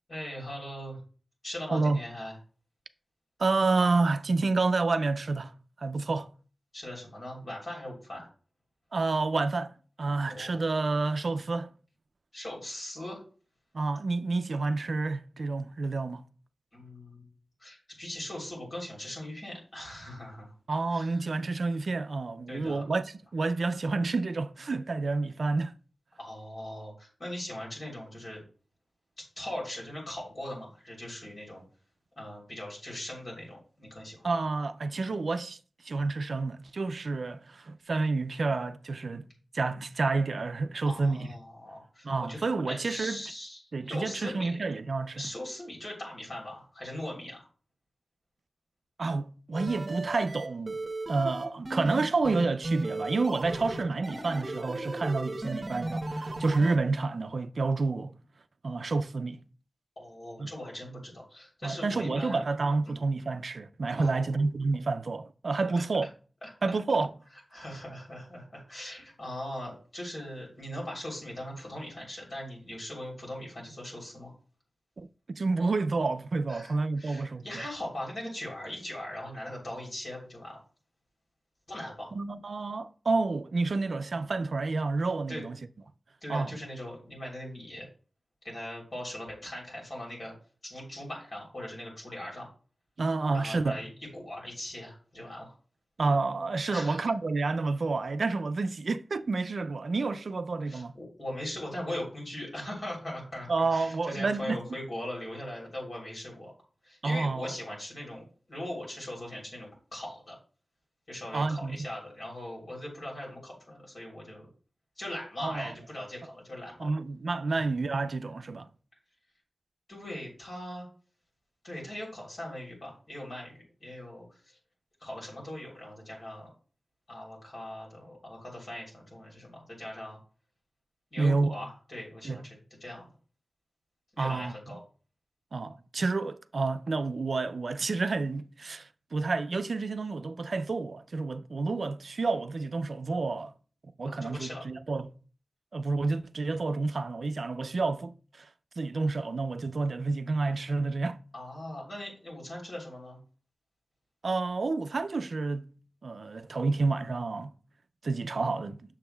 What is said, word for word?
哎，Hello，吃了吗？今 Hello，天还啊，今天刚在外面吃的，还不错。吃的什么呢？晚饭还是午饭？啊，晚饭啊，吃哦，的寿司寿司。啊，你你喜欢吃这种日料吗？嗯，比起寿司，我更喜欢吃生鱼片。哦，你喜欢吃生鱼片啊？我对的。我我比较喜欢吃这种带点儿米饭的。哦，那你喜欢吃那种就是套吃，就是烤过的吗？还是就属于那种，嗯、比较就生的那种？你更喜欢？啊，哎，其实我喜喜欢吃生的，就是三文鱼片儿，就是加加一点儿寿司米哦，我啊，所以觉得，哎，我其实对直寿接吃生鱼片儿司米，也挺好吃。寿司米就是大米饭吧？还是糯米啊？啊，我也不太懂，呃，可能稍微有点区别吧，因为我在超市买米饭的时候是看到有些米饭上就是日本产的会标注，呃，寿司米哦，这我还真不知道。但啊，是但是我就把我一般，它当普通米饭吃，买回来就当哦，普通米饭做，呃，还不错，还不错。啊，就是你能把寿司米当成普通米饭吃，但是你有试过用普通米饭去做寿司吗？就不会做，不会做，从来没做过寿也还司。好吧，就那个卷儿一卷儿，然后拿那个刀一切不就完了，不难吧？啊，哦，你说那种像饭团儿一样肉那个对东西是吗？对，就啊，是那种你买那个米，给它包熟了，给摊开，放到那个竹竹板上或者是那个竹帘儿上，嗯啊，然后把它是的。一裹一切不就完了。啊，是的，我看过人家那么做，哎，但是我自己没试过。你有试过做这个吗？我我没试过，但是我有工具。哦，之我那那前朋友回国了留下来的，但我没试过，因为我喜哦欢吃那种，如果我吃寿司，我喜欢吃那种烤的，就稍微啊你烤一下子，然后我就不知道它是怎么烤出来的，所以我就就懒嘛，哎，就哦不找借口了，就是懒哦嘛。鳗鳗鱼啊这种是吧？对它，对它也有烤三文鱼吧，也有鳗鱼，也有烤的什么都有，然后再加上 avocado，avocado 翻译成中文是什么？再加上牛油果牛油啊，对，我喜欢对吃这样的。热量也啊很高。啊，其实啊，那我我其实很不太，尤其是这些东西我都不太做。就是我我如果需要我自己动手做，我啊，可能就就不吃了。直接做，呃，不是，我就直接做中餐了。我一想着我需要做自己动手，那我就做点自己更爱吃的这样。啊，那你你午餐吃的什么呢？呃，我午餐就是呃头一天晚上自己炒好的，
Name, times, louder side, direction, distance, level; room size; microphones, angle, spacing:
voice 1, 0.1-1.0 1.4-2.4 6.7-8.3 10.2-10.7 12.3-13.2 16.7-17.3 17.6-20.5 20.9-21.2 22.5-22.8 26.2-28.4 29.4-31.6 32.2-34.3 40.8-44.5 45.2-47.4 60.0-62.4 62.9-63.0 64.0-64.3 65.8-65.9 66.4-66.8 67.5-74.3 76.5-80.6 81.7-82.1 85.3-85.4 86.2-87.9 88.4-90.3 90.6-92.5 93.3-95.5 96.7-97.1 100.7-106.5 106.8-110.4 111.1-114.5 115.0-116.9 117.5-117.7 119.9-120.9 121.6-124.6 125.0-126.5 127.1-130.2 131.1-133.0 134.2-134.8 144.0-144.6 151.3-153.2, left 1 dB, 50° left, 3.1 m, -40 dB
voice 2, 1.7-2.1 3.4-5.5 5.8-6.3 8.9-9.7 10.0-11.7 13.7-16.2 20.7-23.1 23.3-25.7 34.2-35.6 35.8-39.3 39.5-41.3 42.0-43.2 43.7-45.2 49.0-50.8 51.1-58.2 58.6-59.4 60.4-60.5 61.6-66.1 66.6-67.1 75.0-77.4 82.1-85.6 86.3-86.6 93.0-93.8 96.0-100.9 103.5-104.6 107.0-107.5 111.3-111.9 115.4-115.7 116.8-118.7 131.2-131.5 132.2-132.4 134.2-134.5 135.5-143.5 144.0-145.1 145.7-148.5 148.8-151.2 154.2-155.7 156.0-157.6 158.0-158.8, right 3 dB, 70° right, 0.3 m, -29 dB
sound 1, 49.5-56.8, right 2 dB, 40° right, 1.0 m, -36 dB
7.3 x 6.8 x 2.2 m
wide cardioid pair, 100°, 0 cm